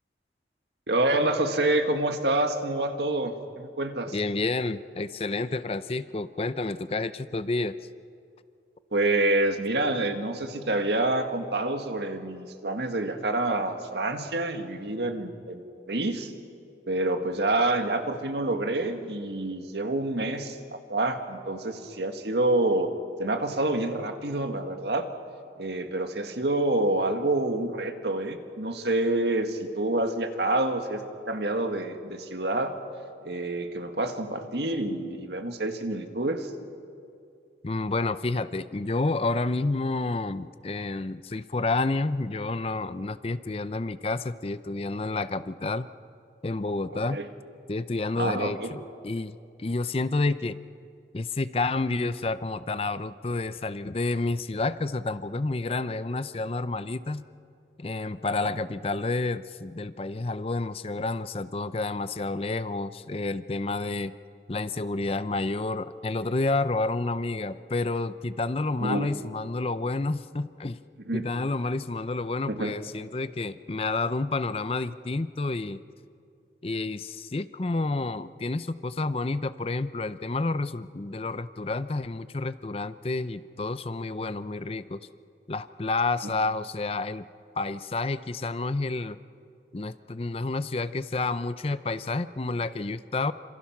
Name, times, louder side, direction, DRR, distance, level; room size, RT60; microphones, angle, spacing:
voice 1, 0.9-4.2 8.9-16.3 16.9-22.9 23.2-25.1 25.6-32.8 33.2-36.5 46.9-47.3 48.2-48.7 58.4-58.5 68.8-69.1 71.1-71.3 72.5-72.7, right 2 dB, 75° right, 6 dB, 1.8 m, -27 dB
voice 2, 4.1-7.8 37.6-45.9 46.4-47.2 47.7-50.6 51.1-57.2 57.8-64.1 64.5-70.8 71.1-75.8 76.6-85.0 85.5-87.2 87.6-89.2 89.7-93.3, left 3 dB, 35° left, 14 dB, 0.5 m, -29 dB
27.5 x 26.5 x 6.0 m, 2.4 s
head